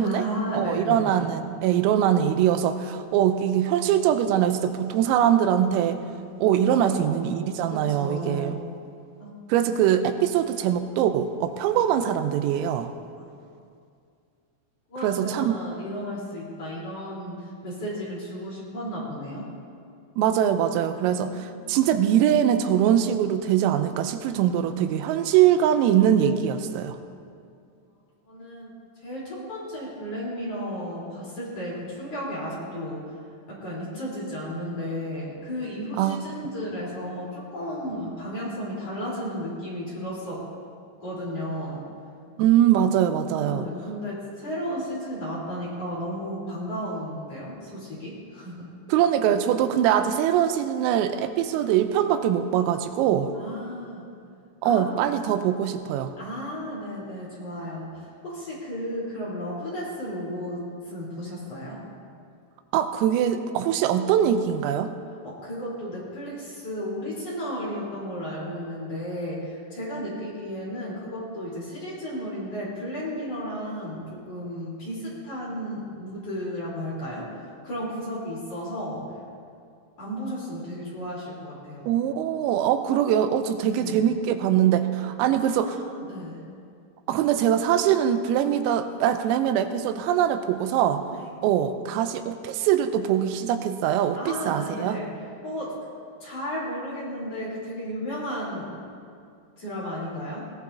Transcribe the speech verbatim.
때문에 어, 일어나는 예, 일어나는 일이어서 어, 이게 현실적이잖아요. 진짜 보통 사람들한테 어, 일어날 수 있는 일이잖아요. 이게. 그래서 그 에피소드 제목도 어, 평범한 사람들이에요. 그래서 참 무엇보다 일어날 수 있다 이런 메시지를 주고 싶었나 보네요. 맞아요, 맞아요. 그래서 진짜 미래에는 저런 식으로 되지 않을까 싶을 정도로 되게 현실감이 있는 얘기였어요. 저는 제일 첫 번째 블랙미러 봤을 때 그 충격이 아직도 약간 잊혀지지 않는데 그 이후 아, 시즌들에서 조금 방향성이 달라지는 느낌이 들었었거든요. 음, 맞아요, 맞아요. 네, 근데 새로운 시즌이 나왔다니까 너무 반가운데요, 소식이. 그러니까요. 저도 근데 아직 새로운 시즌을 에피소드 일 편밖에 못 봐가지고, 아, 어, 아, 빨리 더 보고 싶어요. 아, 네네, 좋아요. 혹시 그, 그럼 러브데스 로봇은 보셨어요? 아, 그게 혹시 어떤 얘기인가요? 어, 그것도 넷플릭스 오리지널이었던 걸로 알고 있는데, 제가 느끼기에는 그것도 이제 시리즈물인데, 블랙미러랑 조금 비슷한 무드라고 할까요? 그런 구석이 있어서 안 보셨으면 되게 좋아하실 것 같아요. 오, 어, 그러게요. 어, 저 되게 재밌게 봤는데. 아니, 그래서, 네. 아, 근데 제가 사실은 블랙미더, 아, 블랙미러 에피소드 하나를 보고서, 네. 어, 다시 오피스를 또 보기 시작했어요. 오피스 아, 아세요? 네네. 어, 잘 모르겠는데 그 되게 유명한 드라마 아닌가요?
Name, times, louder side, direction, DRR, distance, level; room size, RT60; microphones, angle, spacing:
voice 1, 0.0-1.3 6.8-7.3 7.7-8.5 9.2-9.3 14.9-17.4 17.6-19.4 21.1-21.4 26.8-27.0 28.3-28.7 29.0-33.0 33.5-40.4 41.0-41.8 43.3-48.6 53.3-54.0 54.6-54.8 56.2-57.9 58.2-61.8 65.1-77.3 77.6-79.0 80.0-81.9 83.6-84.0 85.3-86.4 91.1-91.2 94.2-95.1 95.4-95.8 96.2-98.7 99.6-100.4, equal, 30° left, -7 dB, 4.2 m, -34 dB
voice 2, 0.5-6.0 6.4-8.6 9.5-12.9 15.0-15.5 20.2-27.0 36.0-36.2 42.4-43.7 48.9-53.3 54.6-56.1 62.7-64.9 81.9-85.8 87.1-91.0 91.4-95.0, right 10 dB, 90° right, 8 dB, 3.3 m, -22 dB
21.0 x 17.5 x 2.8 m, 2.3 s
omnidirectional pair, 6.0 m